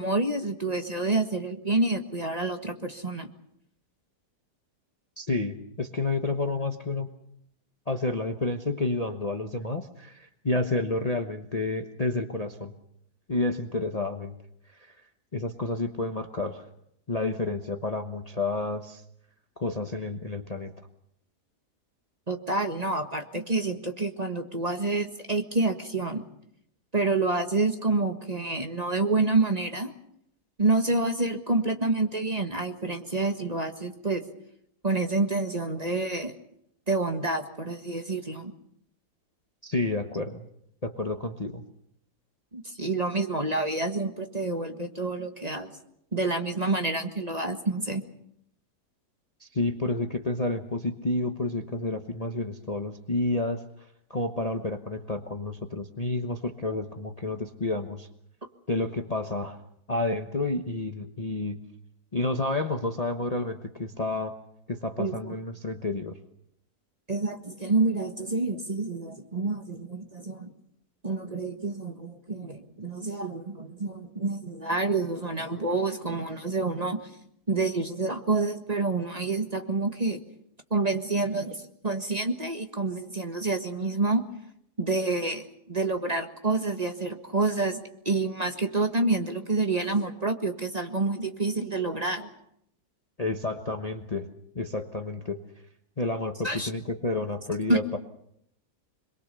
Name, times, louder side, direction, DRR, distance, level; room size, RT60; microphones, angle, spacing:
voice 1, 0.0-3.3 22.3-26.2 26.9-29.9 30.6-34.2 34.8-36.3 36.9-38.5 42.5-45.7 46.1-48.0 65.0-65.3 67.1-70.5 71.0-77.0 77.5-80.2 80.7-84.2 84.8-87.8 88.0-92.3 96.4-96.7 97.7-97.8, right 3 dB, 25° right, 5 dB, 1.6 m, -28 dB
voice 2, 5.2-7.1 7.9-12.7 13.3-14.3 14.9-15.0 15.3-16.6 17.1-19.0 19.6-20.7 39.6-40.5 40.8-41.6 49.4-53.6 54.1-58.1 58.7-59.6 59.9-61.6 62.1-64.3 64.7-66.2 93.2-94.3 94.5-95.4 96.0-98.0, left 2 dB, 25° left, 6 dB, 1.1 m, -30 dB
26.5 x 22.0 x 6.9 m, 0.75 s
omnidirectional pair, 1.8 m